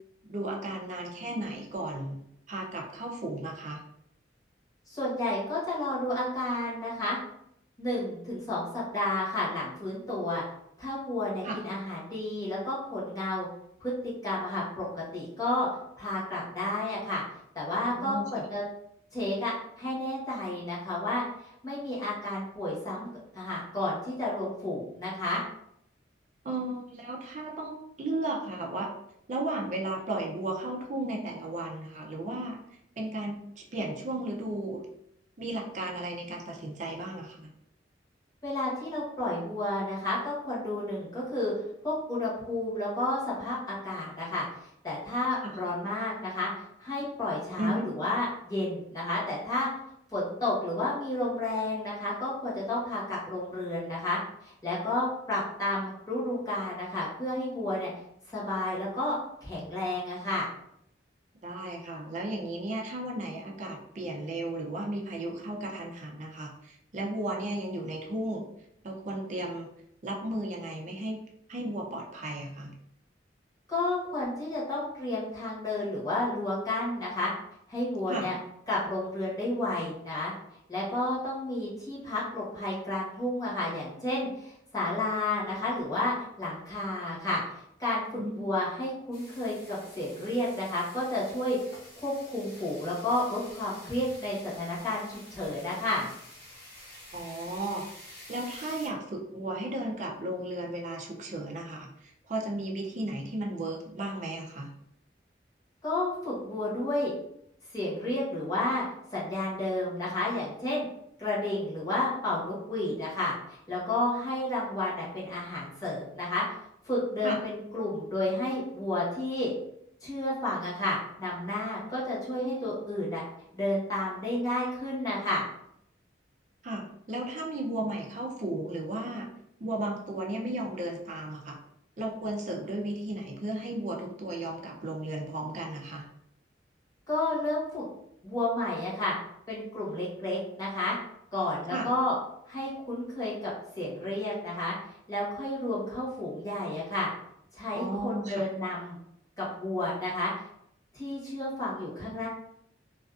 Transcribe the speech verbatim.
ดูอาการนานแค่ไหนก่อนพากลับเข้าฝูงอะคะส่วนใหญ่ก็จะรอดูอาการนะคะหนึ่งถึงสองสองสัปดาห์ค่ะหลังฟื้นตัวถ้าวัวเนี่ยกินค่ะอาหารดีแล้วก็ขนเงาพฤติกรรมอะค่ะปกติก็พากลับได้อะค่ะแต่ว่าอ๋อก็ควรจะค่ะเช็กอะให้แน่ใจนะคะว่าไม่มีอาการป่วยซ้ำอะค่ะก่อนที่จะรวมฝูงนะคะ เออแล้วถ้าต้องเลือกค่ะว่าระหว่างเวลาปล่อยวัวเข้าทุ่งในแต่ละวันน่ะค่ะหรือว่าเป็นการชเปลี่ยนช่วงฤดูมีหลักการอะไรในการตัดสินใจบ้างอะคะเวลาที่เราปล่อยวัวนะคะก็ควรดูหนึ่งก็คือพวกอุณหภูมิแล้วก็สภาพอากาศนะคะแต่ถ้าร้อค่ะนมากนะคะให้ปล่อยอืเช้ามหรือว่าเย็นนะคะแต่ถ้าฝนตกหรือว่ามีลมแรงนะคะก็ควรจะต้องพากลับโรงเรือนนะคะแล้วก็ปรับตามฤดูกาลนะคะเพื่อให้วัวเนี่ยสบายแล้วก็แข็งแรงอะค่ะ ได้ค่ะแล้วอย่างงี้เนี่ยถ้าวันไหนอากาศเปลี่ยนเร็วหรือว่ามีพายุเข้ากะทันหันน่ะค่ะแล้ววัวเนี่ยยังอยู่ในทุ่งเราควรเตรียมรับมือยังไงไม่ให้ให้วัวปลอดภัยอะค่ะก็ควรที่จะต้องเตรียมทางเดินหรือว่ารั้วกั้นนะคะให้วัวค่ะเนี่ยกลับโรงเรือนได้ไวนะและก็ต้องมีที่พักหลบภัยกลางทุ่งอะค่ะอย่างเช่นศาลานะคะหรือว่าหลังคาค่ะการฝึกวัวให้คุ้นเคยกับเสียงเรียกนะคะก็จะช่วยควบคุมฝูงแล้วก็ลดความเครียดในสถานการณ์ฉุกเฉินนะคะ อ๋อแล้วถ้าอยากฝึกวัวให้เดินกลับโรงเรือนเวลาฉุกเฉินน่ะค่ะพอจะมีวิธีไหนที่มันเวิร์กบ้างไหมอะคะก็ฝึกวัวด้วยเสียงเรียกหรือว่าสัญญาณเดิมนะคะอย่างเช่นกระดิ่งหรือว่าเป่านกหวีดนะคะแล้วก็ให้รางวัลน่ะเป็นอาหารเสริมนะคะฝึกเดินเป็นค่ะกลุ่มโดยให้วัวที่เชื่อฟังอะค่ะนำหน้าก็จะช่วยให้ตัวอื่นน่ะเดินตามได้ง่ายขึ้นนะคะ ค่ะแล้วถ้ามีวัวใหม่เข้าฝูงหรือว่าวัวบางตัวเนี่ยไม่ยอมเดินตามอะค่ะเราควรเสริมด้วยวิธีไหนเพื่อให้วัวทุกตัวยอมกลับโรงเรือนพร้อมกันน่ะค่ะก็เริ่มฝึกวัวใหม่อะค่ะเป็นกลุ่มเล็กๆนะคะก่อนแล้วก็ค่ะให้คุ้นเคยกับเสียงเรียกนะคะแล้วค่อยรวมเข้าฝูงใหญ่อะค่ะใช้อ๋อคนเดินค่ะ นำกับวัวนะคะที่เชื่อฟังอยู่ข้างหน้า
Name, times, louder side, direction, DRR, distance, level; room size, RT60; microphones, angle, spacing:
voice 1, 0.2-2.2 2.5-3.8 11.4-11.6 17.8-18.4 26.4-28.9 29.3-32.6 33.0-34.9 35.4-37.5 45.4-45.6 47.6-48.0 61.4-68.4 68.8-69.7 70.0-71.2 71.5-72.7 78.1-78.3 88.2-88.4 97.1-97.8 98.3-104.7 117.2-117.4 126.6-129.3 129.6-131.6 132.0-136.1 141.7-141.9 147.7-148.5, right 1 dB, 40° right, 0 dB, 0.4 m, -34 dB
voice 2, 4.9-7.2 7.8-10.4 10.8-13.5 13.8-15.7 16.0-17.2 17.5-18.6 19.1-23.1 23.3-25.4 38.4-41.5 41.8-46.5 46.8-49.7 50.1-57.9 58.3-59.2 59.4-60.5 73.7-77.3 77.7-78.4 78.7-80.3 80.7-91.6 92.0-96.1 105.8-107.1 107.7-108.8 109.1-110.8 111.2-116.4 116.8-119.5 120.0-123.2 123.5-125.4 137.1-137.9 138.2-139.1 139.5-140.9 141.3-142.1 142.5-144.7 145.1-147.1 147.5-149.0 149.4-150.3 150.9-152.3, left 1 dB, 20° left, -8 dB, 1.0 m, -31 dB
sound 1, 89.1-98.9, left 1 dB, 55° left, 1.2 m, -50 dB
2.4 x 2.3 x 2.4 m, 0.76 s
head